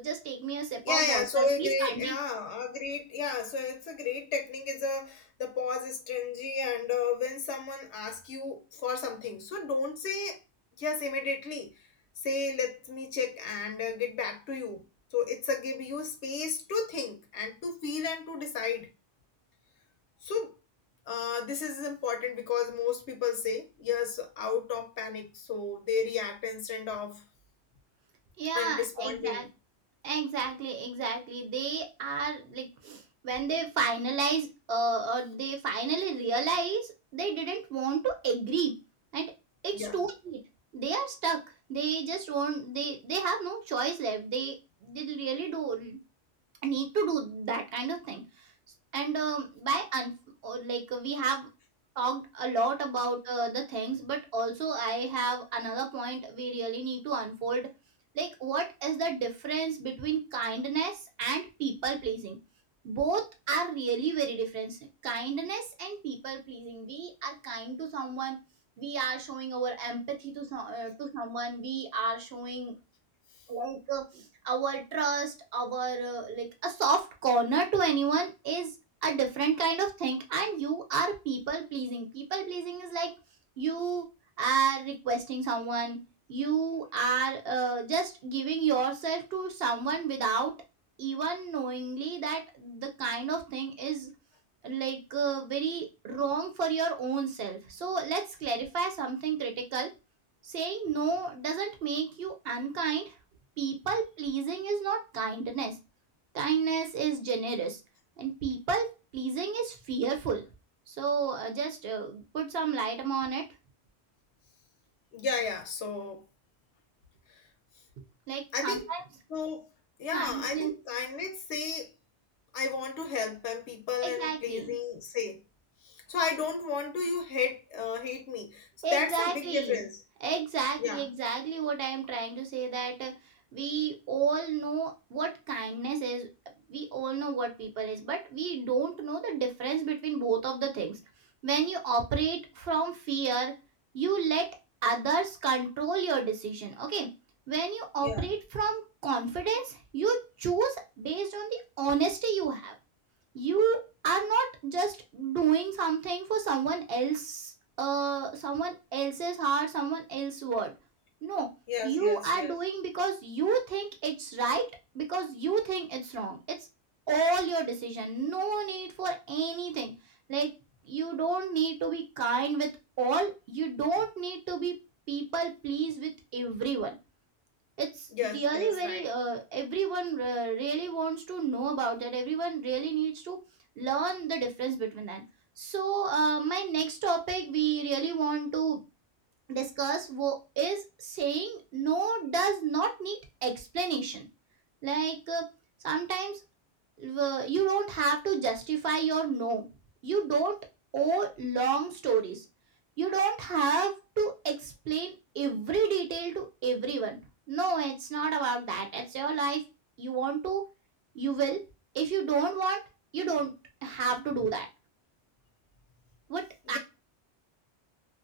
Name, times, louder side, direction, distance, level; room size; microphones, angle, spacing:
voice 1, 0.0-2.1 28.4-29.5 30.0-38.7 39.1-39.3 39.6-40.4 40.7-41.4 41.7-44.6 44.8-46.0 46.6-48.2 48.9-50.1 50.4-51.5 52.0-57.7 58.1-62.4 62.8-68.4 68.8-72.7 73.5-78.7 79.0-83.1 83.6-84.0 84.4-86.0 86.3-90.5 91.0-94.1 94.6-99.9 100.4-103.1 103.6-105.8 106.3-107.8 108.2-110.4 110.9-113.4 118.3-119.0 120.1-120.7 124.0-124.8 128.8-129.8 130.2-133.1 133.5-136.3 136.7-141.0 141.4-143.5 143.9-144.5 144.8-147.1 147.5-152.7 153.3-160.7 161.2-161.5 161.8-166.6 167.1-169.9 170.3-170.5 170.9-172.7 173.0-174.8 175.1-176.9 177.8-178.1 178.3-183.4 183.8-185.2 185.6-188.8 189.5-194.3 194.8-195.4 195.8-196.4 197.0-199.6 200.0-200.6 200.9-202.4 203.0-207.2 207.5-209.6 210.0-210.7 211.1-211.6 211.9-212.8 213.1-213.5 213.8-214.7 216.3-216.8, right 5 dB, 65° right, 0.7 m, -31 dB
voice 2, 0.8-10.4 10.8-11.7 12.2-14.8 15.1-18.9 20.2-20.5 21.1-27.2 28.5-29.5 39.7-40.0 115.1-116.2 118.5-118.8 119.3-119.7 120.0-121.9 122.5-125.4 125.8-130.0 130.8-131.0 148.0-148.2 161.7-162.5 178.1-179.0 216.7-216.8, left 5 dB, 80° left, 1.0 m, -32 dB
2.5 x 2.4 x 2.5 m
omnidirectional pair, 1.1 m